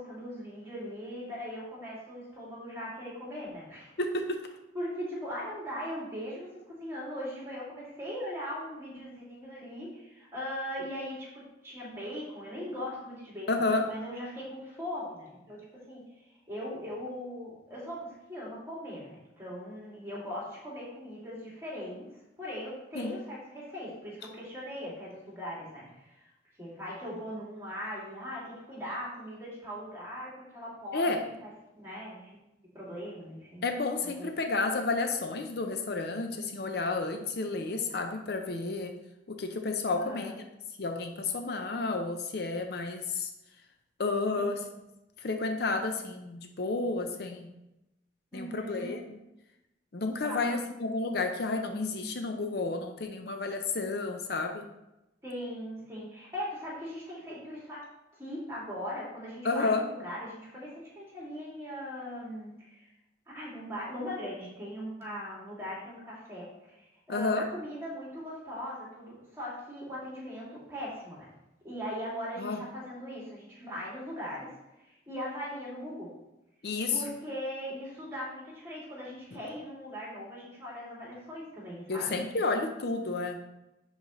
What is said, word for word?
dos vídeos ali, daí eu começo o estômago já a querer comer, né? Porque, tipo, ai, não dá, eu vejo vocês cozinhando. Hoje de manhã eu comecei a olhar um videozinho ali, ah, e aí, tipo, tinha bacon. Eu nem gosto muito de bacon, Aham. mas eu já fiquei com fome, né? Então, tipo assim, eu, eu, eu sou uma pessoa que ama comer, né? Então, e eu gosto de comer comidas diferentes, porém eu tenho Sim. certos receios, por isso que eu questionei até dos lugares, né? Porque vai que eu vou num lá e, ah, tem que cuidar a comida de tal lugar, porque ela pode, É, tá, né, enfim, ter problemas, enfim, é bom essas sempre coisas. pegar as avaliações do restaurante, assim, olhar antes e ler, sabe, para ver o que que o pessoal Aham. comenta, se alguém passou mal, ou se é mais ah, frequentado, assim, de boa, sem nenhum problema. Uhum. Nunca vai, Tá. assim, em algum lugar que, ai, não existe no Google, não tem nenhuma avaliação, sabe? Sim, sim. É, tu sabe que a gente tem feito isso aqui agora, quando a gente vai num Aham, lugar, a gente foi recentemente ali em, ahn, ai, num bar, Lomba Grande, tem uma, um lugar que tem um café. Ah, a aham. comida muito gostosa, tudo, só que o atendimento péssimo, né? E aí agora a gente tá Ah, fazendo isso, a gente vai nos lugares e avalia no Google. isso. Porque isso dá muita diferença. Quando a gente quer ir num lugar novo, a gente olha as avaliações também, Eu sabe? sempre olho tudo, é.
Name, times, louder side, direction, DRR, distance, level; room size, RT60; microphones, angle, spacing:
voice 1, 0.0-3.9 4.7-22.0 22.4-26.3 26.6-31.5 31.8-32.3 32.7-33.6 34.0-34.3 39.9-40.3 44.3-44.7 48.3-49.0 50.2-50.6 55.2-57.8 58.1-62.9 63.3-71.3 71.6-74.5 74.8-76.1 76.9-82.2, equal, 15° right, -5 dB, 2.3 m, -40 dB
voice 2, 4.0-4.5 13.5-13.9 22.9-23.1 30.9-31.2 33.6-39.0 39.3-40.3 40.8-43.3 44.0-44.6 45.2-47.5 48.3-49.2 49.9-54.7 59.4-59.8 67.1-67.5 72.4-72.6 76.6-77.0 81.9-83.4, left 3 dB, 60° left, 5 dB, 0.6 m, -31 dB
10.5 x 4.0 x 3.1 m, 0.93 s
head